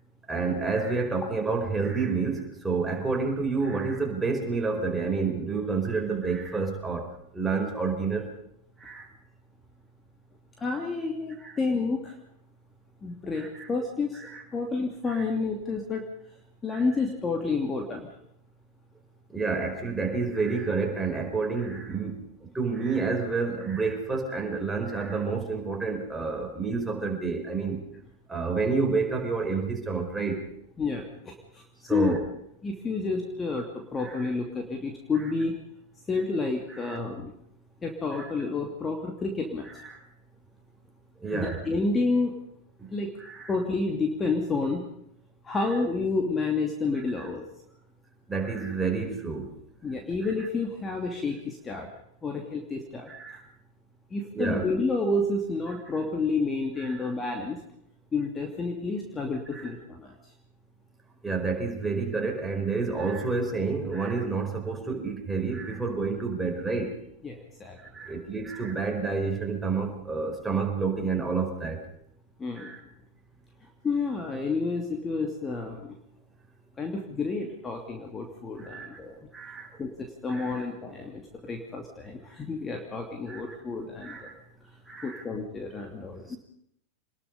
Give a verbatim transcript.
And as we are talking about healthy meals, so according to you, what is the best meal of the day? I mean, do you consider the breakfast or lunch or dinner? I think breakfast is totally fine. It is, but lunch is totally important. Yeah, actually, that is very correct. And according to me as well, breakfast and lunch are the most important uh, meals of the day. I mean, uh, when you wake up, your empty stomach, right? Yeah. So, So if you just uh, to properly look at it, it could be said like um, a total or proper cricket match. The yeah, ending, like, totally depends on how you manage the middle hours. that is very true. Yeah, even if you have a shaky start or a healthy start, if the Yeah. middle hours is not properly maintained or balanced, you'll definitely struggle to finish the match. Yeah, that is very correct. And there is also a saying one is not supposed to eat heavy before going to bed, right? Yeah, exactly. It leads to bad digestion, stomach, uh, stomach bloating, and all of that. Hmm. Yeah, anyways, it was um, kind of great talking about food, and uh, since it's the morning time, it's the breakfast time, we are talking about food and uh, food culture and all.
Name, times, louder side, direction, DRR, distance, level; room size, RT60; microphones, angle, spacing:
voice 1, 0.3-7.1 7.3-8.3 8.8-9.1 11.4-11.6 13.3-13.7 14.2-14.4 15.1-15.3 16.7-16.8 19.3-27.8 28.3-30.5 31.9-32.2 34.0-34.3 36.7-37.0 38.1-38.3 39.8-40.0 41.2-41.6 42.8-42.9 43.2-43.5 47.2-47.3 48.3-49.5 53.1-53.4 54.3-54.6 56.8-57.1 59.5-59.7 61.2-67.0 67.8-71.8 72.6-72.8 78.6-79.0 79.3-79.7 80.3-80.7 83.3-83.4 84.0-84.4 84.9-85.2, right 4 dB, 10° right, 2 dB, 4.9 m, -29 dB
voice 2, 10.6-12.2 13.0-14.2 14.5-16.0 16.6-18.1 30.8-31.6 31.9-32.2 32.6-35.5 36.1-37.3 37.8-39.7 41.3-42.3 42.9-43.1 43.5-44.8 45.4-47.4 49.8-51.9 52.2-53.1 54.1-57.6 58.1-60.1 67.2-67.8 72.4-72.7 73.8-75.9 76.8-79.2 79.8-84.3 85.0-86.4, left 3 dB, 20° left, 3 dB, 2.8 m, -30 dB
26.5 x 20.5 x 5.5 m, 0.72 s
figure-of-eight pair, 90°, 0 cm